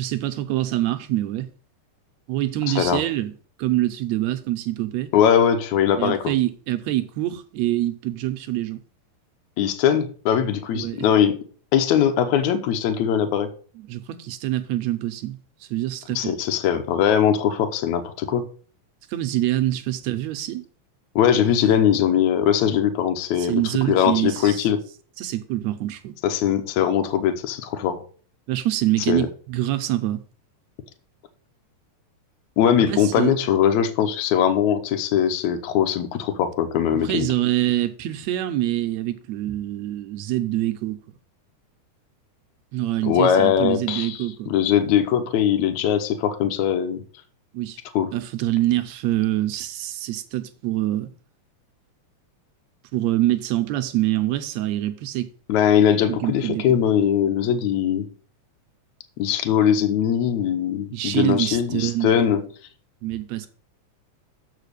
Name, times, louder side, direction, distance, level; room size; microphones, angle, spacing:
voice 1, 0.0-1.5 2.3-3.3 3.6-5.1 6.0-8.8 10.8-11.1 13.8-15.4 15.7-16.4 19.1-20.6 23.4-24.7 25.2-26.2 28.5-30.2 32.9-33.3 37.0-41.0 42.7-44.5 47.5-47.8 48.1-51.1 52.9-55.3 56.1-56.8 60.9-62.2 63.0-63.5, right 15 dB, 75° right, 1.7 m, -25 dB
voice 2, 2.7-3.0 5.1-6.3 9.6-11.4 11.7-13.5 16.2-18.5 21.2-23.6 23.9-24.8 26.2-28.0 29.1-29.3 32.6-37.3 43.0-44.2 44.5-47.0 47.9-48.1 55.5-58.1 59.2-62.4, left 9 dB, 75° left, 2.2 m, -21 dB
7.2 x 4.9 x 6.5 m
omnidirectional pair, 3.6 m